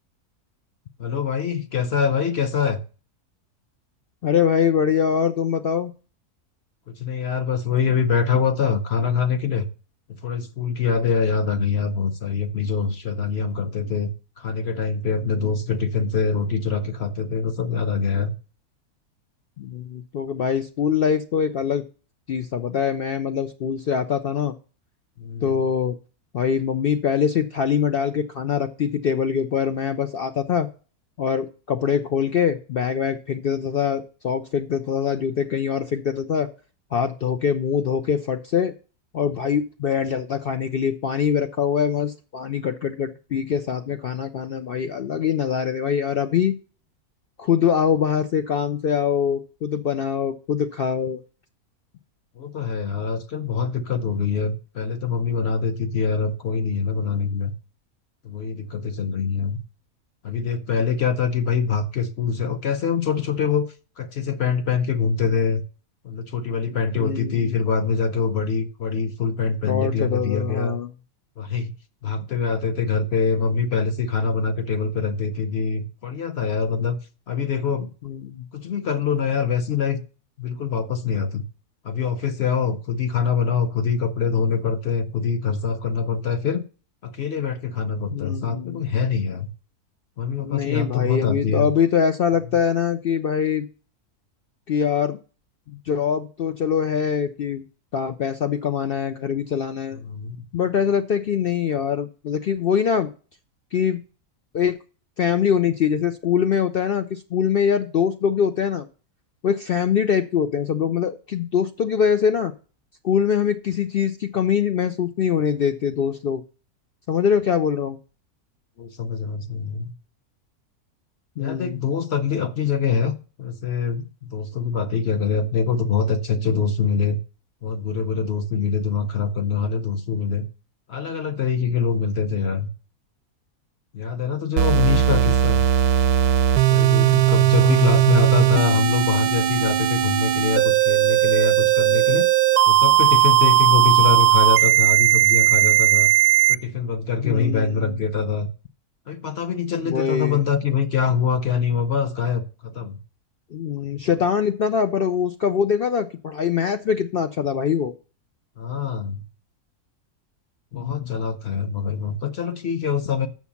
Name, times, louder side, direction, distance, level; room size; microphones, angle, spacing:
voice 1, 1.0-2.8 6.9-9.7 10.2-18.3 25.2-25.6 52.4-57.5 58.2-59.6 60.2-63.7 64.0-65.6 66.0-70.7 71.4-71.7 72.0-77.0 77.3-77.9 78.5-80.0 80.4-81.4 81.8-86.6 87.0-89.5 90.2-91.7 99.9-100.4 118.8-119.9 121.4-123.1 123.4-127.2 127.6-130.5 130.9-132.7 133.9-135.6 136.7-142.3 142.7-146.1 146.5-148.5 149.1-153.0 158.6-159.2 160.7-163.3, left 6 dB, 55° left, 0.8 m, -24 dB
voice 2, 4.2-5.9 15.3-15.5 19.6-21.8 22.3-24.5 25.4-26.0 26.3-30.7 31.2-36.5 36.9-38.7 39.1-46.5 47.4-51.2 66.9-67.6 69.7-70.9 78.0-78.5 88.1-88.8 90.4-93.7 94.7-95.2 95.9-97.6 97.9-100.0 100.5-103.1 103.7-104.0 104.5-104.8 105.2-108.9 109.4-112.5 113.0-116.4 117.1-118.0 121.4-121.8 137.3-137.9 147.2-148.0 149.9-150.4 153.5-157.9 160.7-161.1, left 7 dB, 80° left, 0.5 m, -23 dB
Pitch Reference Square for Morphagene, 134.6-146.6, right 13 dB, 80° right, 1.1 m, -17 dB
7.0 x 6.3 x 7.0 m
omnidirectional pair, 1.6 m